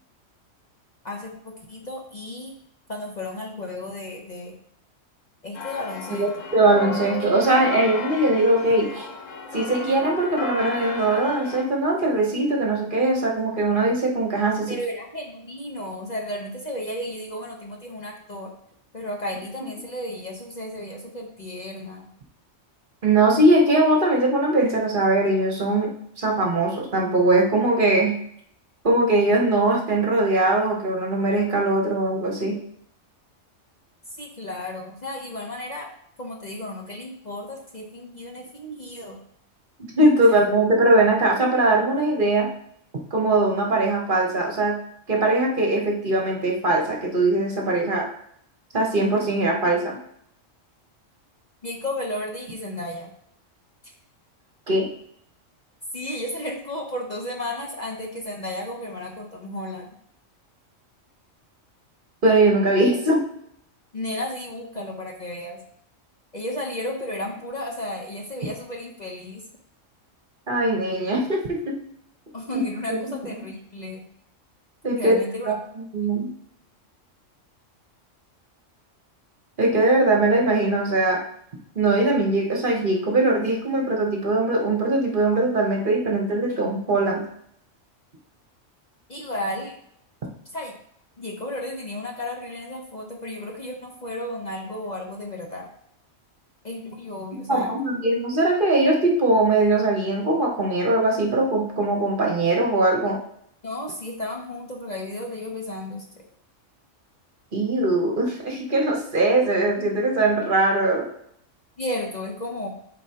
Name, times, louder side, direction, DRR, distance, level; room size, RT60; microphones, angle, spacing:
voice 1, 1.0-2.5 2.9-4.6 5.4-6.3 14.7-18.5 18.9-22.1 34.2-35.9 36.2-39.2 40.3-40.4 51.6-53.1 55.9-59.9 63.9-65.6 66.3-69.4 72.3-74.0 74.9-75.5 89.1-89.7 90.5-90.7 91.2-95.7 96.6-97.7 103.6-106.0 111.8-112.7, left 1 dB, 40° left, 0 dB, 0.8 m, -33 dB
sound 1, 5.5-11.6, left 4 dB, 75° left, 1.3 m, -34 dB
voice 2, 6.1-9.1 9.5-14.8 23.0-28.1 28.8-32.6 40.0-42.5 43.1-44.8 45.1-48.1 48.7-50.0 54.7-54.9 62.2-63.2 70.5-71.7 72.5-72.6 72.9-73.0 74.8-75.2 75.4-76.3 79.6-81.2 81.8-87.2 97.5-103.2 107.5-111.1, right 2 dB, 45° right, 0 dB, 1.1 m, -21 dB
11.0 x 4.3 x 2.8 m, 0.69 s
omnidirectional pair, 1.3 m